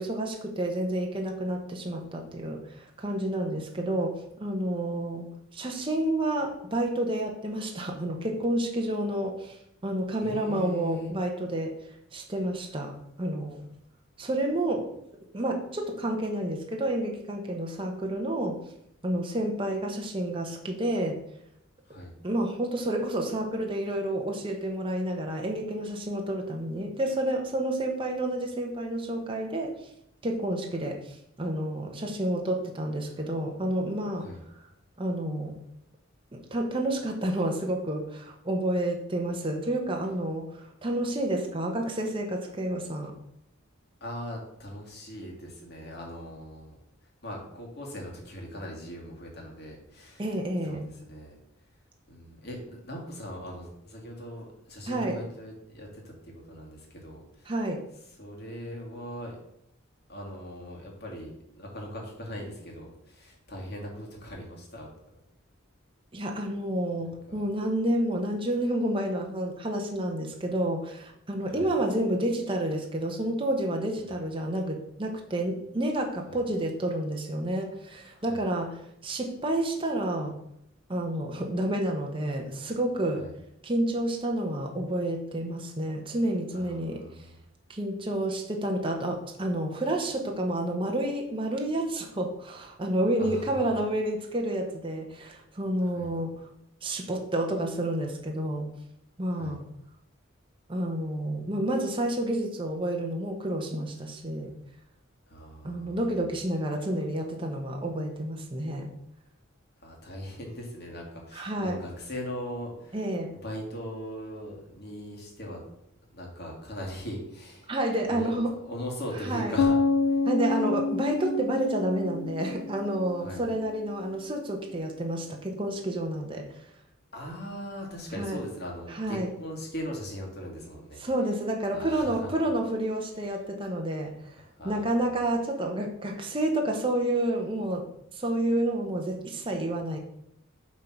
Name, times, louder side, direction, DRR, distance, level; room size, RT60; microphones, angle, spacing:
voice 1, 0.0-11.7 12.1-13.7 14.2-14.9 15.3-18.6 19.0-21.2 21.9-22.0 22.2-29.7 30.2-34.3 34.5-34.6 35.0-35.6 36.3-43.1 50.2-50.9 54.9-55.2 57.5-57.8 66.1-80.4 80.9-83.3 83.6-87.0 87.7-96.4 96.8-98.7 99.2-99.6 100.7-104.5 105.6-108.9 111.3-111.8 112.9-113.3 117.7-118.5 119.2-119.6 120.2-126.5 128.2-128.4 128.9-129.3 131.0-137.9 138.1-140.0, right 1 dB, 25° right, 1 dB, 1.0 m, -30 dB
voice 2, 10.2-11.1 21.9-22.1 34.2-34.4 44.0-46.8 47.2-50.3 50.6-51.4 52.1-57.5 58.2-59.4 60.1-64.9 67.3-67.4 71.4-71.7 76.3-76.4 78.1-78.4 83.2-83.3 86.5-87.4 93.2-93.7 95.9-96.1 99.3-99.6 105.3-106.0 109.8-113.0 113.4-115.6 116.1-117.7 118.0-118.3 118.6-119.8 123.2-123.4 127.1-131.0 131.7-132.5 134.6-135.0, equal, 50° left, -1 dB, 2.1 m, -40 dB
sound 1, 119.6-123.5, left 4 dB, 80° left, 0.4 m, -28 dB
7.4 x 3.9 x 5.8 m, 0.76 s
head